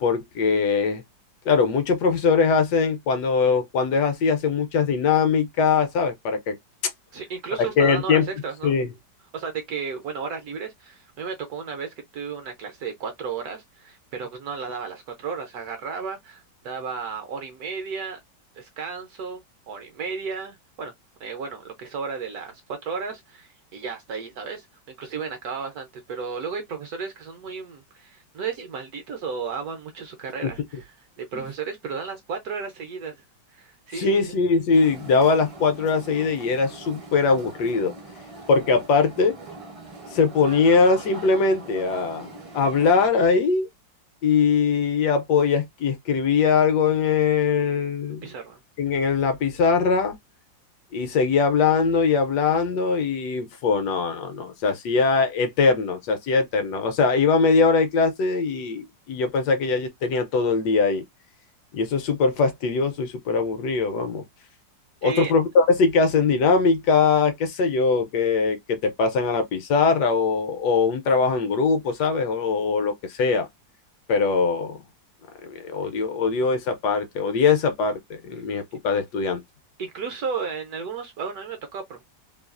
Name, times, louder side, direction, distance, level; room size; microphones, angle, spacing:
voice 1, 0.0-1.0 1.5-6.6 7.8-8.3 8.6-8.9 30.4-30.5 31.3-31.5 33.9-37.9 38.5-39.4 40.1-43.7 44.2-48.3 48.8-50.2 50.9-61.0 61.7-64.2 65.0-73.5 74.1-74.8 75.5-79.4, left 5 dB, 75° left, 1.1 m, -21 dB
voice 2, 7.1-8.8 9.3-18.2 18.5-20.9 21.2-33.2 33.5-34.4 48.2-48.6 65.0-65.3 79.8-82.0, right 5 dB, 70° right, 0.9 m, -33 dB
sound 1, 34.7-43.1, right 2 dB, 40° right, 0.5 m, -42 dB
3.1 x 2.3 x 2.3 m
omnidirectional pair, 2.0 m